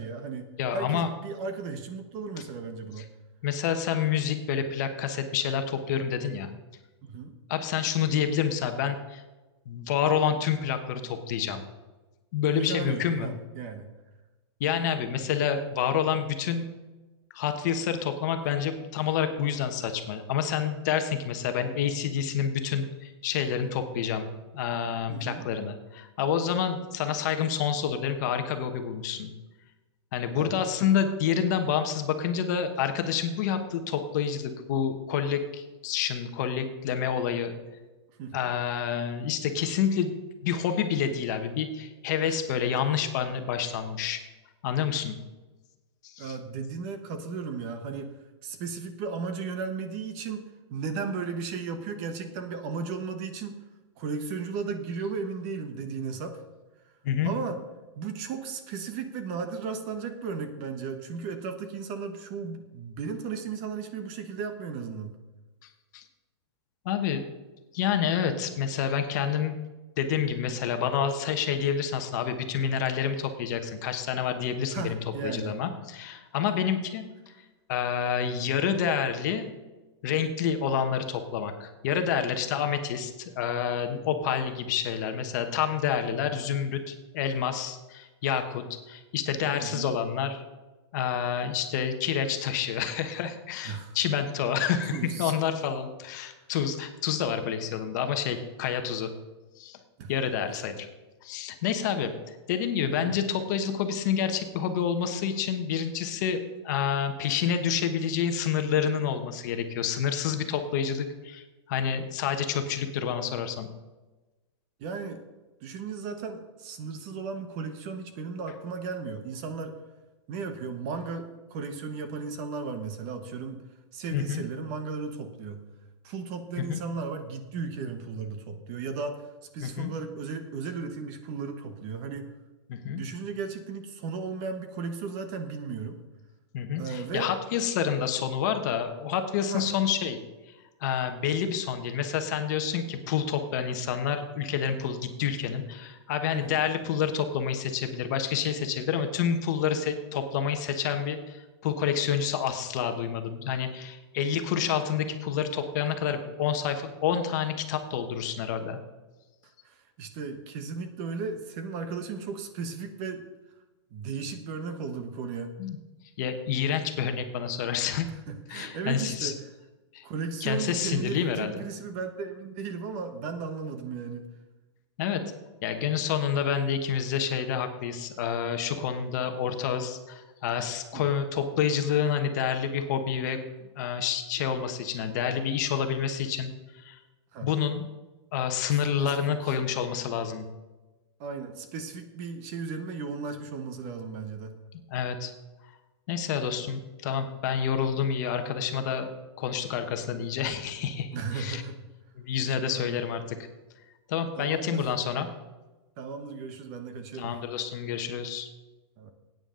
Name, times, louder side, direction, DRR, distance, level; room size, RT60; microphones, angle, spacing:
voice 1, 0.0-3.1 7.0-7.3 12.5-13.9 25.1-25.5 30.4-30.5 38.2-38.5 46.2-48.1 48.4-50.4 50.7-53.6 54.0-56.4 57.2-57.6 58.0-65.2 74.7-75.5 89.6-89.9 93.6-94.0 94.9-95.4 100.0-100.1 103.0-103.1 114.8-115.2 115.6-119.8 120.3-123.6 123.9-125.6 126.0-129.2 129.5-132.3 132.9-136.0 136.8-137.3 139.5-139.7 146.3-146.6 159.6-163.2 163.9-165.5 168.3-169.4 170.0-174.2 180.9-181.0 187.3-187.5 189.0-189.6 191.2-194.6 201.1-201.8 202.7-203.0 204.3-204.9 206.0-207.3 209.0-209.1, right 5 dB, 30° right, 8 dB, 1.0 m, -35 dB
voice 2, 0.6-1.1 3.0-3.1 3.4-6.5 7.5-9.2 9.7-11.6 12.3-13.3 14.6-16.7 17.3-24.2 24.5-29.3 30.1-37.6 38.3-40.1 40.4-44.2 44.6-45.1 46.1-46.3 57.0-57.3 65.9-66.0 66.8-67.2 67.7-69.5 70.0-75.0 75.2-77.0 77.7-79.5 80.0-90.4 90.9-99.1 99.6-99.8 100.1-100.9 101.2-102.1 102.5-113.7 124.1-124.4 126.6-126.8 129.6-129.9 132.7-133.0 136.5-140.2 140.8-158.8 165.6-165.8 166.2-168.1 168.5-169.3 169.9-170.0 170.4-171.6 175.0-175.2 175.6-183.4 183.8-187.0 187.4-187.8 188.3-190.4 194.9-195.3 196.1-199.1 199.4-201.6 202.2-203.4 204.1-205.3 207.1-208.5, left 8 dB, 40° left, 7 dB, 1.1 m, -28 dB
15.0 x 9.1 x 3.8 m, 1.1 s
supercardioid pair, 165°, 14 cm